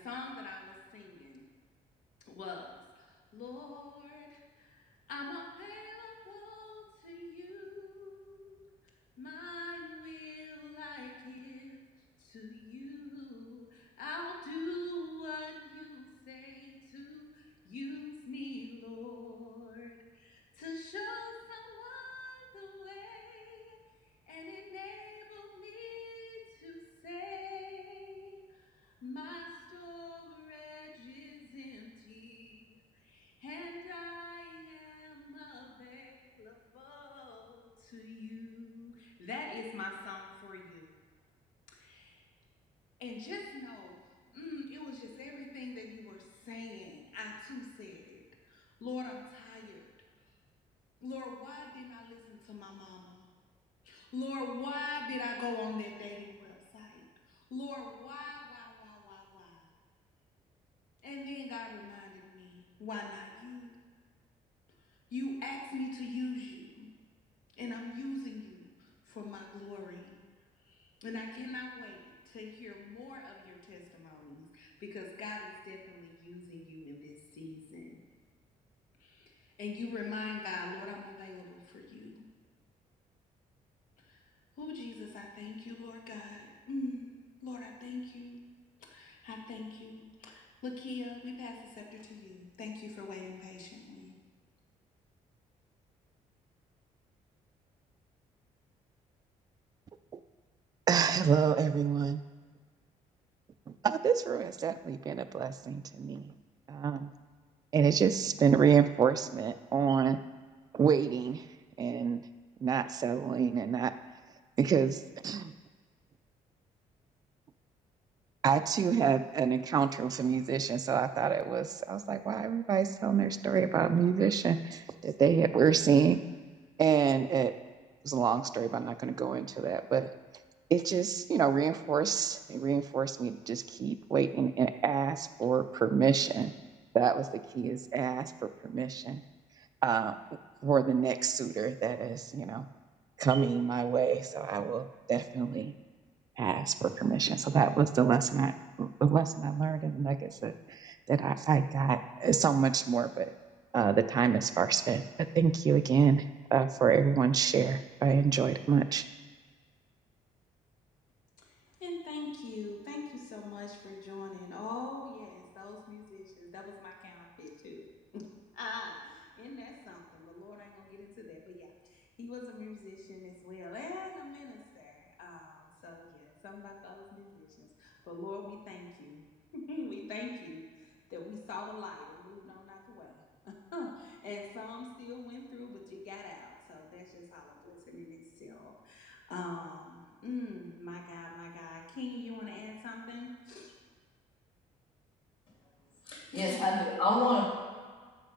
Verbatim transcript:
The song that I was singing was, Lord, I'm available to you, my will I give to you, I'll do what you say to, use me, Lord, to show someone the way and enable me to say, my storage is empty and I am available to you. That is my song for you. And just know, mm, it was just everything that you were saying. I too said it. Lord, I'm tired. Lord, why didn't I listen to my mama? Lord, why did I go on that dating website? Lord, why, why, why, why, why? And then God reminded me, why not you? You asked me to use you, and I'm using you for my glory. And I cannot wait to hear more of your testimonies because God is definitely using you in this season. And you remind God, Lord, I'm available for you. Oh, Jesus, I thank you, Lord God. Mm, Lord, I thank you. I thank you. Lakia, we pass the scepter to you. Thank you for waiting patiently. Hello, everyone. Uh, this room has definitely been a blessing to me. Um, and it's just been reinforcement on waiting and not settling and not, because I too had an encounter with a musician. So I thought it was, I was like, wow, everybody's telling their story about a musician that they had, were seeing. And it was a long story, but I'm not going to go into that. But it just, you know, reinforced, it reinforced me to just keep waiting and ask for permission. That was the key, is ask for permission uh, for the next suitor that is, you know, coming my way. So I will definitely ask for permission. So that was the lesson I, the lesson I learned, and like I said, that I, I got so much more, but uh, the time is far spent. But thank you again uh, for everyone's share. I enjoyed it much. For joining. Oh yes, those musicians. That was my counterfeit too. Ah, isn't that something? But Lord, I ain't gonna get into that. But yeah, he was a musician as well and a minister. Um, so yeah, something about those musicians. But Lord, we thank you. We thank you that we saw the light and moved on out the way. And some still went through, but you got out. So that's just all a blessing in itself. Um, mm, my God, my God. King, you want to add something? Yes, I do. I want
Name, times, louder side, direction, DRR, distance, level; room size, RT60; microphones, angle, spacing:
voice 1, 0.0-1.4 2.2-8.7 9.2-11.8 12.2-23.8 24.3-32.8 33.0-41.0 41.7-42.2 43.0-44.0 44.3-49.9 51.0-53.3 53.8-59.7 61.0-63.8 64.8-66.9 67.6-70.2 70.6-78.0 79.0-82.2 84.0-84.3 84.6-87.1 87.4-88.4 88.8-94.2 161.4-167.9 168.1-168.3 168.5-179.2 179.5-193.7 196.3-196.7, left 3 dB, 90° left, 1 dB, 2.0 m, -44 dB
voice 2, 100.9-102.2 103.8-106.3 106.7-107.1 107.7-110.2 110.7-111.4 111.8-112.2 112.6-113.9 114.6-115.5 118.4-126.2 126.8-127.5 128.0-130.1 130.7-136.5 136.9-137.3 137.5-139.2 139.8-140.1 140.6-142.7 143.2-145.7 146.4-153.3 153.7-159.0, right 7 dB, 30° right, 11 dB, 0.4 m, -28 dB
voice 3, 196.1-197.4, left 2 dB, 40° left, -3 dB, 3.2 m, -29 dB
13.5 x 6.0 x 5.1 m, 1.5 s
cardioid pair, 155°, 13 cm